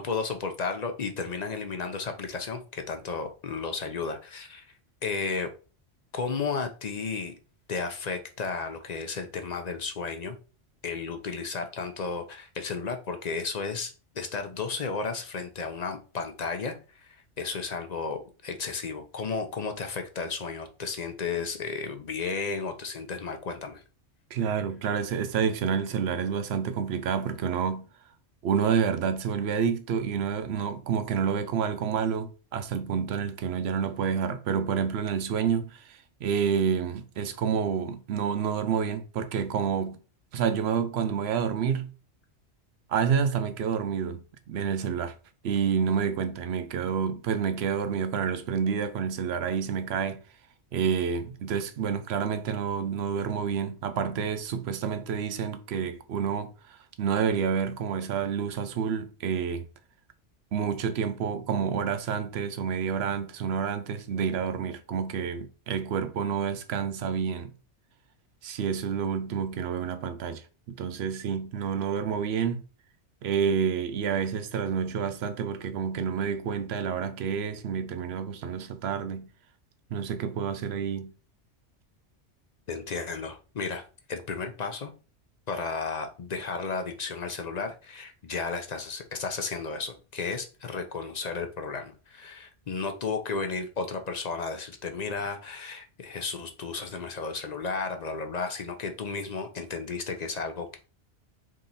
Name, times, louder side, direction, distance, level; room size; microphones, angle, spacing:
voice 1, 0.0-4.6 5.0-5.5 6.1-7.3 7.7-10.4 10.8-23.8 82.7-83.8 84.1-84.9 85.5-100.8, left 4 dB, 45° left, 0.6 m, -33 dB
voice 2, 24.3-27.9 28.4-40.0 40.3-41.9 42.9-45.1 45.4-50.2 50.7-59.7 60.5-67.5 68.4-72.6 73.2-79.3 79.9-81.1, right 7 dB, 65° right, 0.8 m, -29 dB
3.7 x 2.9 x 3.9 m
omnidirectional pair, 1.2 m